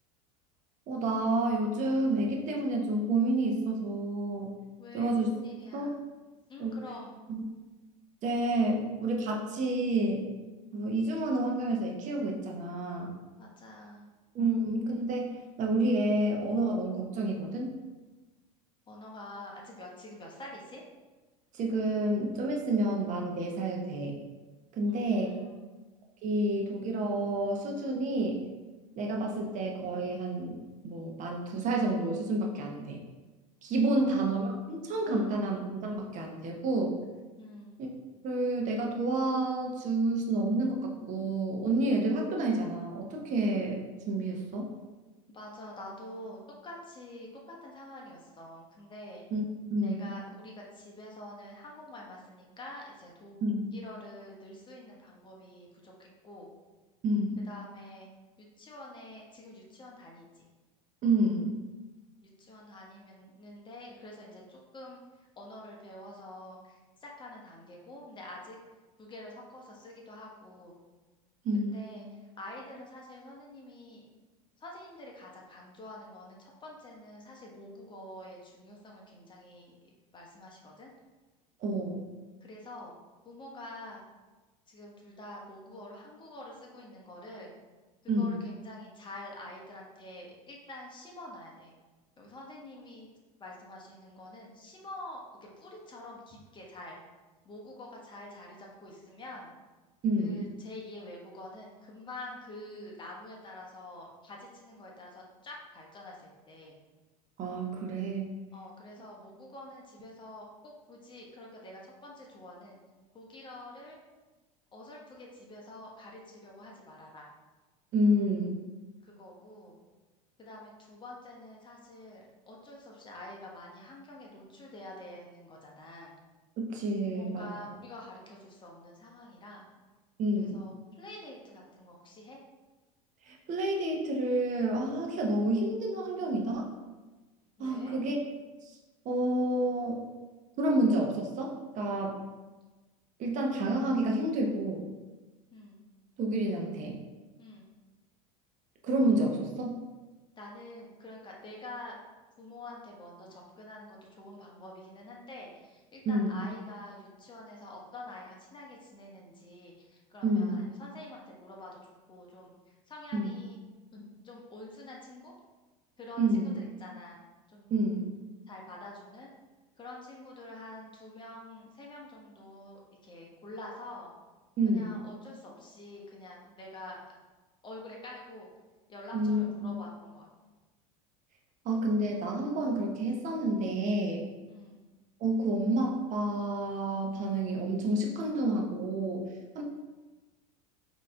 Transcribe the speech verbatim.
어, 나 요즘 아기 때문에 좀 고민이 있어서 왜? 들어줄 수 무슨 있어? 일이야? 응, 어, 그럼. 이제 우리 같이 그 이중언어 환경에서 애 키우고 있잖아. 맞아. 음, 근데 나 우리 애 언어가 너무 걱정이거든? 언어가 아직 몇, 지금 몇 살이지? 지금 좀 있으면 만 네 살 돼. 근데 음, 이 독일어 수준이 내가 봤을 때 거의 한 뭐 만 두 살 정도 수준밖에 안 돼. 기본 단어가 음, 엄청 간단한 문장밖에 안 되고 음. 이거를 내가 도와줄 수는 없는 것 같고 언니 애들 학교 다니잖아. 어떻게 준비했어? 맞아. 나도 똑같이, 똑같은 상황이었어. 근데 응, 응, 내가, 우리가 집에서는 한국말만 쓰니까 이제 응, 독일어를 늘 수 있는 방법이 부족했고, 응, 그 다음에 유치원에, 지금 유치원 다니지? 응, 유치원 다니는데 그래서 이제 조금 언어를 배워서 시작하는 단계고 근데 아직 두 개를 섞어서 쓰기도 하고 응, 근데 아이들은 사실 선생님이 선생님들이 가장 강조하는 거는 첫 번째는 사실 모국어의 중요성을 굉장히 말씀하시거든. 어, 그래서 부모가 지금 둘 다 모국어로 한국어를 쓰고 있는 거를 그거를 응, 굉장히 잘 아이들한테 일단 심어놔야 돼. 그럼 선생님이 말씀하시는 거는 심어 이렇게 뿌리처럼 깊게 잘 모국어가 잘 자리 잡고 있으면 응, 그 제이의 외국어는 금방 그 나무에 따라서 가지치는 거에 따라서 쫙 발전할 수 있대. 아, 그래. 어, 그래서 모국어는 집에서 꼭 굳이 그러니까 내가 첫 번째 조언은 독일어를 어설프게 집에서 가르치려고 하지 말아라. 응, 그거고, 그 다음에 두 번째는 사실 어쩔 수 없이 아이가 많이 환경에 노출돼야 되는 거잖아. 그치, 맞아. 뭔가 우리가 가르쳐 줄 수 없는 상황이라. 응. 그래서 플레이데이트 같은 거 혹시 해? 플레이데이트를 아, 하기가 너무 힘든 환경이다. 아, 왜? 그게 어 그런 문제 없었어? 그러니까 일단 다가가기가 힘들고 응, 독일인한테 응. 그런 문제 없었어? 나는 그러니까 내가 부모한테 먼저 접근하는 것도 좋은 방법이기는 한데 일단 응, 아이가 유치원에서 어떤 아이가 친하게 지내는지 그러면 응, 아니면 선생님한테 물어봐도 좋고 좀 응, 성향이 좀 온순한 친구? 그런 응, 친구들 있잖아. 좀 응, 잘 받아주는 그런 친구들 한 두 명, 세 명 정도 이렇게 골라서 응, 그냥 어쩔 수 없이 그냥 내가 얼굴에 깔고 응. 연락처를 물어봤던 것 같아. 아, 근데 나 한 번 그렇게 했었는데, 응. 어, 그 엄마 아빠 반응이 엄청 시큰둥하고,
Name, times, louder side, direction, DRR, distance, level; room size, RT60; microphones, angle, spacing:
voice 1, 0.9-4.5 4.9-5.3 5.7-5.9 6.6-6.8 7.3-7.4 8.2-10.2 10.7-13.1 14.3-15.3 15.6-17.7 21.5-24.2 24.7-25.4 26.2-28.4 29.0-33.0 33.6-37.0 37.8-37.9 38.2-43.8 44.1-44.7 49.3-49.4 49.7-50.1 53.4-53.7 57.0-57.4 61.0-61.6 71.4-71.7 81.6-82.0 88.1-88.4 100.0-100.4 107.4-108.3 117.9-118.6 126.6-127.5 130.2-130.6 133.3-136.7 137.6-138.2 138.6-138.8 139.0-140.0 140.6-142.2 143.2-144.8 146.2-147.0 148.9-149.8 156.1-156.4 160.2-160.6 163.1-163.3 166.2-166.5 167.7-168.1 174.6-175.0 179.1-179.8 181.6-184.2 185.2-189.3 189.5-189.6, right 1 dB, 45° right, 0 dB, 1.0 m, -29 dB
voice 2, 4.8-6.0 6.5-7.2 13.4-14.1 18.9-20.8 24.9-25.7 33.9-34.5 35.1-35.5 37.4-37.8 45.3-49.2 49.8-53.4 53.7-56.5 57.4-58.1 58.4-60.4 62.2-68.6 69.0-70.8 71.5-72.1 72.4-74.1 74.6-79.8 80.1-80.9 82.4-82.9 83.2-84.0 84.7-87.5 88.0-91.7 92.2-93.1 93.4-97.0 97.4-99.5 100.2-106.8 108.5-112.8 113.1-114.0 114.7-117.3 119.0-119.8 120.4-126.1 127.0-129.7 130.4-132.4 137.6-138.0 145.5-145.8 147.4-147.7 150.4-152.0 152.4-161.8 162.1-163.6 163.9-165.3 166.0-167.2 167.5-167.8 168.5-169.3 169.8-174.1 174.6-177.0 177.6-178.5 178.9-180.3 184.5-184.8, left 1 dB, 25° left, -1 dB, 1.1 m, -47 dB
4.3 x 3.0 x 3.7 m, 1.2 s
hypercardioid pair, 95°, 18 cm